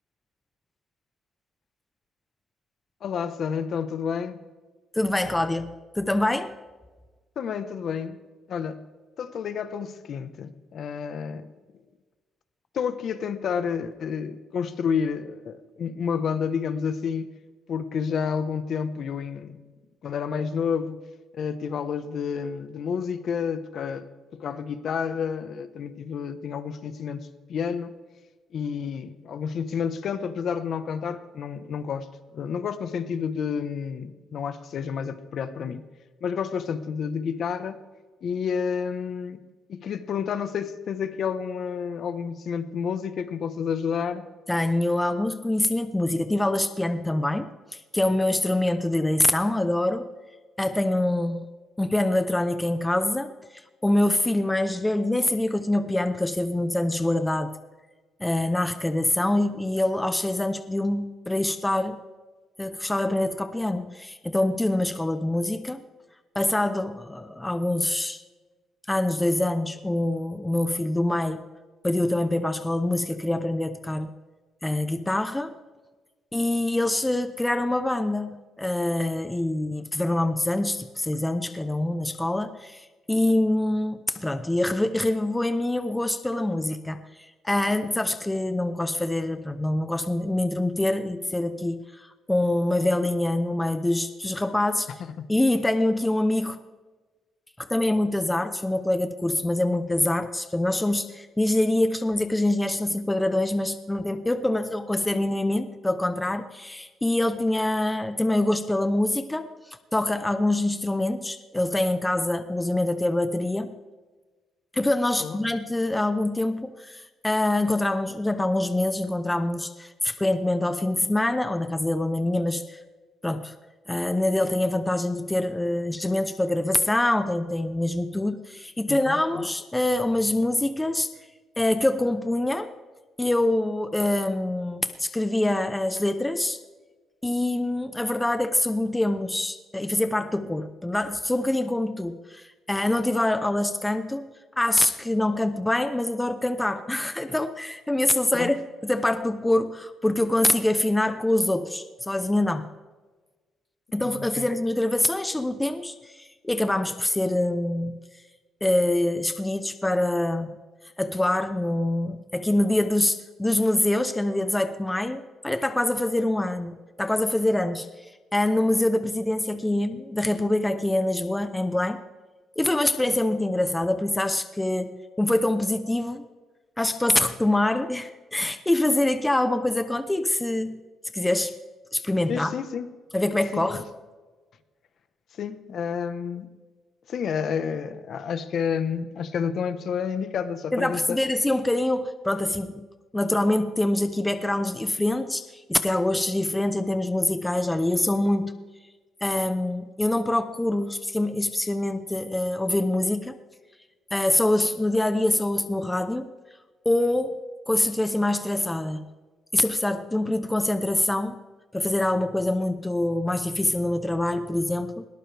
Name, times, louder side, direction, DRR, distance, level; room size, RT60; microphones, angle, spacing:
voice 1, 3.0-4.4 7.4-8.2 8.5-8.8 9.2-11.5 12.7-17.3 17.7-19.6 20.0-21.0 21.3-28.0 28.5-35.8 36.2-37.8 38.2-39.4 39.7-44.3 94.9-95.3 115.2-115.4 128.8-129.5 148.3-148.5 154.0-154.5 182.3-182.9 183.5-183.8 185.3-186.5 187.1-191.2, left 7 dB, 50° left, 11 dB, 1.1 m, -30 dB
voice 2, 4.9-6.5 44.5-50.1 50.6-51.5 51.8-57.6 58.2-62.0 62.6-65.8 66.3-68.2 68.9-71.4 71.8-74.1 74.6-75.6 76.3-94.9 95.3-96.6 97.6-109.5 109.9-113.7 114.7-122.8 123.2-123.5 123.9-131.1 131.6-132.7 133.2-136.6 137.2-144.3 144.6-152.7 153.9-158.0 158.6-160.6 161.0-168.1 168.3-172.0 172.6-176.3 176.8-180.8 181.1-181.5 181.9-182.5 183.1-183.8 190.7-192.9 193.1-198.5 199.2-203.4 204.1-206.3 206.8-207.4 207.7-209.0 209.5-211.4 211.7-215.1, left 1 dB, 10° left, 9 dB, 0.7 m, -25 dB
20.5 x 18.5 x 3.4 m, 1.3 s
cardioid pair, 150°, 0 cm